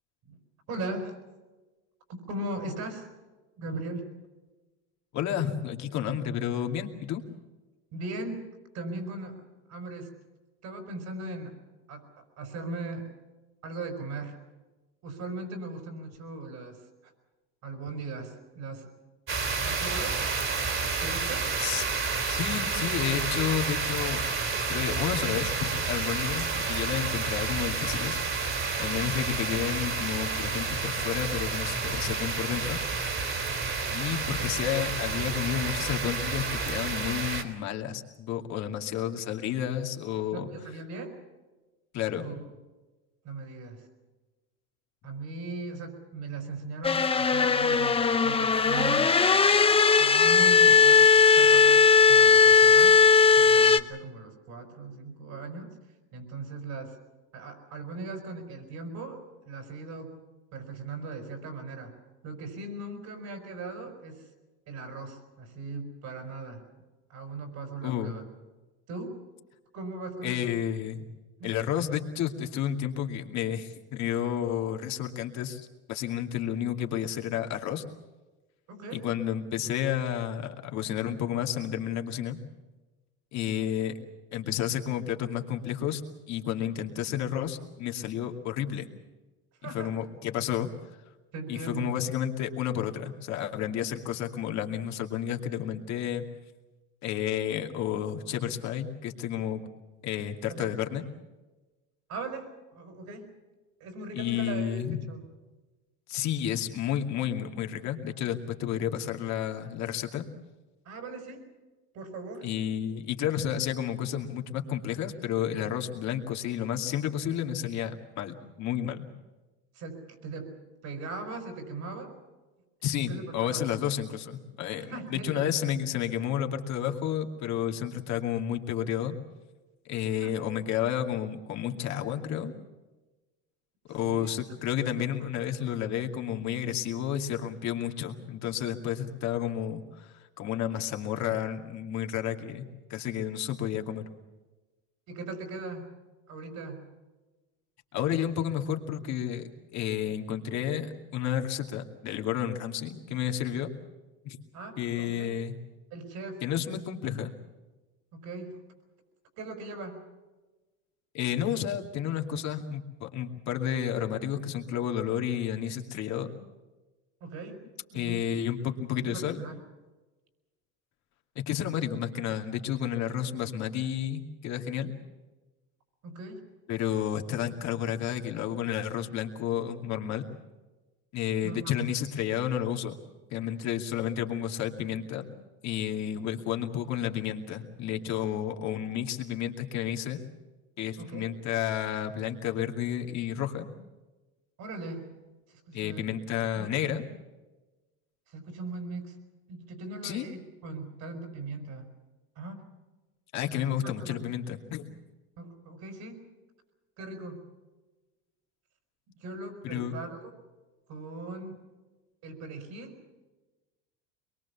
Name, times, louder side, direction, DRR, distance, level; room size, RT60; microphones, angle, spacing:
voice 1, 0.7-1.1 2.3-3.1 3.6-4.0 7.9-8.4 8.7-9.4 9.7-10.1 10.6-11.6 11.9-13.1 13.6-14.4 15.0-17.1 17.6-18.9 19.6-20.2 21.0-21.5 34.1-34.5 40.3-41.2 42.1-42.4 43.2-43.9 45.0-49.1 50.0-53.0 53.4-55.8 56.1-57.0 57.3-60.2 60.5-61.9 62.2-64.3 64.7-66.7 67.1-68.2 68.9-69.2 69.7-70.6 71.4-71.5 78.7-79.1 89.6-89.9 91.3-92.0 100.5-100.7 102.1-103.3 103.8-105.2 110.9-111.5 111.9-112.5 119.7-120.5 120.8-122.2 123.1-123.7 124.8-125.5 130.2-130.4 134.0-134.3 134.9-135.3 135.6-135.7 145.1-145.9 146.3-146.8 154.5-155.4 155.9-156.4 158.1-158.6 159.4-160.0 167.2-167.6 167.9-168.3 169.0-169.6 176.0-176.5 181.4-181.9 191.0-191.4 194.6-195.1 195.5-196.1 196.5-196.9 198.3-199.2 199.5-201.9 202.4-202.6 203.8-204.3 205.4-206.2 207.0-207.4 209.2-210.3 210.9-211.6 212.2-213.0, right 3 dB, 60° right, 7 dB, 5.5 m, -39 dB
voice 2, 5.1-7.2 21.6-21.9 22.2-24.2 24.7-28.2 28.8-32.8 33.9-40.5 41.9-42.3 67.8-68.2 70.2-71.1 71.4-77.8 78.9-82.4 83.3-84.0 84.3-86.0 86.3-88.9 89.6-90.7 91.5-96.2 97.0-99.7 100.0-101.0 104.1-105.1 106.1-110.2 112.4-119.1 122.8-129.1 129.9-132.5 133.9-144.1 147.9-153.7 154.2-154.4 154.8-155.6 156.4-157.3 161.1-166.3 167.9-169.4 171.5-174.9 176.7-180.3 181.1-183.0 183.3-185.3 185.6-190.2 190.8-193.7 195.7-197.0 200.0-200.3 203.3-204.9 209.6-210.0, left 10 dB, 55° left, 3 dB, 2.5 m, -31 dB
sound 1, 19.3-37.4, right 4 dB, 40° right, 3.6 m, -30 dB
sound 2, 46.8-53.8, left 6 dB, 15° left, 0.9 m, -18 dB
23.5 x 22.0 x 7.1 m, 1.2 s
supercardioid pair, 100°, 32 cm